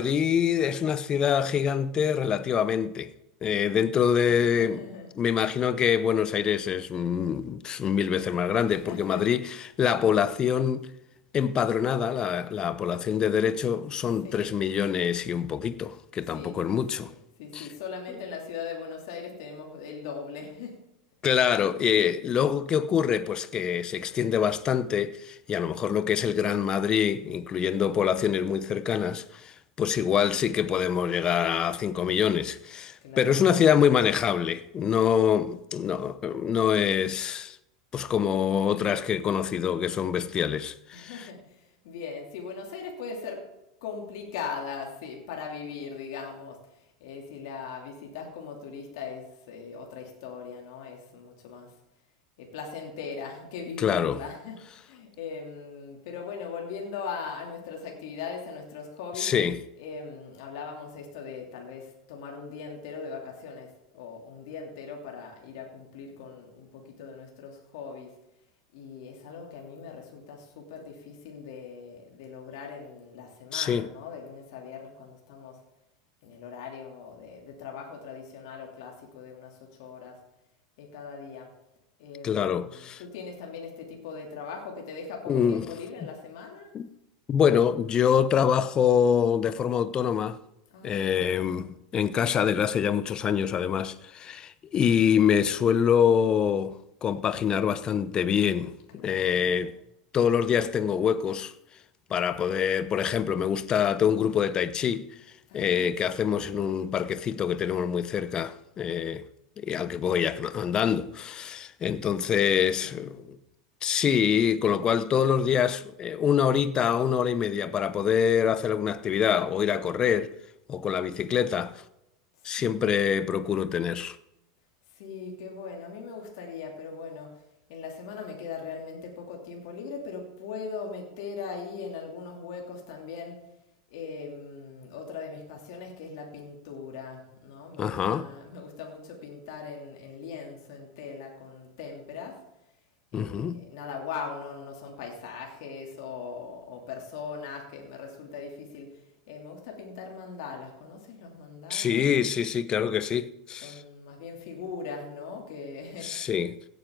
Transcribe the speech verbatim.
Madrid es una ciudad gigante relativamente. Eh, dentro de, me imagino que Buenos Aires es mm, mil veces más grande, porque Madrid, la población empadronada, la, la población de derecho, son tres Sí, millones y un poquito, que tampoco es sí, mucho. sí, sí, solamente en la ciudad de Buenos Aires tenemos el doble. Claro, eh, luego, ¿qué ocurre? Pues que se extiende bastante y a lo mejor lo que es el Gran Madrid, incluyendo poblaciones muy cercanas, pues igual sí que podemos llegar a cinco millones. Pero es Claro. una ciudad muy manejable, no, no, no es pues como otras que he conocido que son bestiales. Bien, sí, Buenos Aires puede ser complicada, sí, para vivir, digamos. Eh, si la visitas como turista es eh, otra historia, ¿no? Es mucho más eh, placentera que Claro. vivirla. Em, pero bueno, volviendo a, a nuestras actividades, a nuestros hobbies, Sí, em, hablábamos esto de tal vez tomar un día entero de vacaciones o un día entero para ir a cumplir con un poquito de nuestros hobbies. Y es algo que a mí me resulta súper difícil de, de lograr en la semana, sí. ¿no? De lunes a viernes cuando estamos en el horario de, de trabajo tradicional o clásico de unas ocho horas eh, cada día. Claro. Em, ¿tú tienes también este tipo de trabajo que te deja poco Mm, tiempo libre en la semana? Bueno, yo trabajo de forma autónoma Ah, eh, en casa desde hace ya muchos años, además, y me suelo compaginar bastante bien. claro. Eh, todos los días tengo huecos para poder, por ejemplo, me gusta, tengo un grupo de Tai Chi eh, que hacemos en un parquecito que tenemos muy cerca eh, y al que voy andando. Entonces, sí, con lo cual todos los días eh, una horita o una hora y media para poder hacer alguna actividad o ir a correr o con la bicicleta, Sí. siempre procuro tener. Sí, qué bueno. A mí me gustaría, pero bueno, en la semana me queda realmente poco tiempo libre, pero puedo meter ahí en algunos huecos también em, otra de mis pasiones que es la pintura, ¿no? Me Ajá. gusta, me gusta mucho pintar en, en lienzo, en tela, con témperas. Ujú. Eh, nada, wow, no, no son paisajes o, o personas que me resulta difícil. Eh, me gusta pintar mandalas. ¿Conoces los mandalas? Sí, sí, sí, claro que sí. Son más bien figuras, ¿no? Que Sí.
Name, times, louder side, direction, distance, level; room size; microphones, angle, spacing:
voice 1, 0.0-3.1 3.4-4.8 5.2-10.9 11.3-17.1 17.5-17.7 21.2-37.6 37.9-41.3 53.8-54.2 59.2-59.6 73.5-73.9 82.2-83.0 85.3-85.7 86.7-86.9 87.3-90.4 90.8-96.7 97.0-98.7 99.0-99.7 100.1-101.5 102.1-105.1 105.5-109.2 109.6-113.4 113.8-120.3 120.7-121.8 122.4-124.2 137.8-138.3 143.1-143.6 151.7-153.8 156.0-156.6, left 8 dB, 30° left, 0.7 m, -25 dB
voice 2, 4.3-5.1 8.7-9.2 14.2-14.5 16.3-20.8 33.0-33.4 35.0-35.1 40.9-43.4 43.8-46.6 47.0-51.7 52.4-59.3 59.8-63.7 63.9-68.1 68.7-75.6 76.2-80.2 80.8-81.5 82.0-86.7 90.7-91.6 98.9-99.7 105.5-105.9 106.2-106.6 112.1-113.2 122.6-123.0 124.9-127.3 127.7-133.4 133.9-142.4 143.1-152.1 153.6-156.1, left 5 dB, 65° left, 2.8 m, -40 dB
16.5 x 9.3 x 3.7 m
hypercardioid pair, 90°, 3 cm